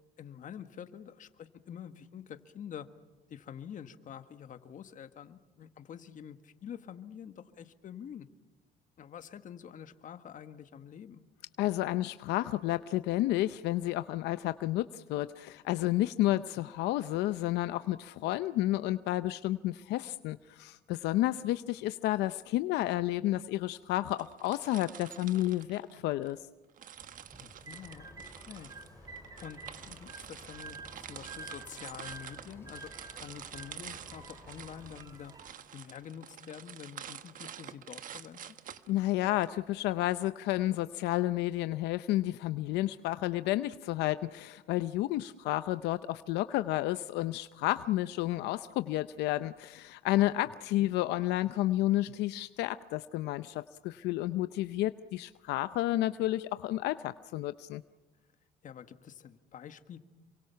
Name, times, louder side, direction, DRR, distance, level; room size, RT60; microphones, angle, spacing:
voice 1, 0.2-2.9 3.3-8.3 9.0-11.2 16.5-16.7 27.4-28.1 28.4-35.3 35.7-38.4 50.8-50.9 58.6-60.0, left 9 dB, 50° left, 10 dB, 1.6 m, -47 dB
voice 2, 11.6-26.4 38.9-57.8, left 15 dB, 85° left, 12 dB, 0.7 m, -31 dB
sound 1, 24.1-26.3 26.8-39.5, right 9 dB, 50° right, 1.3 m, -48 dB
sound 2, 26.9-35.5, right 3 dB, 20° right, 2.7 m, -50 dB
sound 3, 27.7-35.0, left 3 dB, 15° left, 4.8 m, -56 dB
28.0 x 24.0 x 5.8 m, 1.2 s
cardioid pair, 110°, 17 cm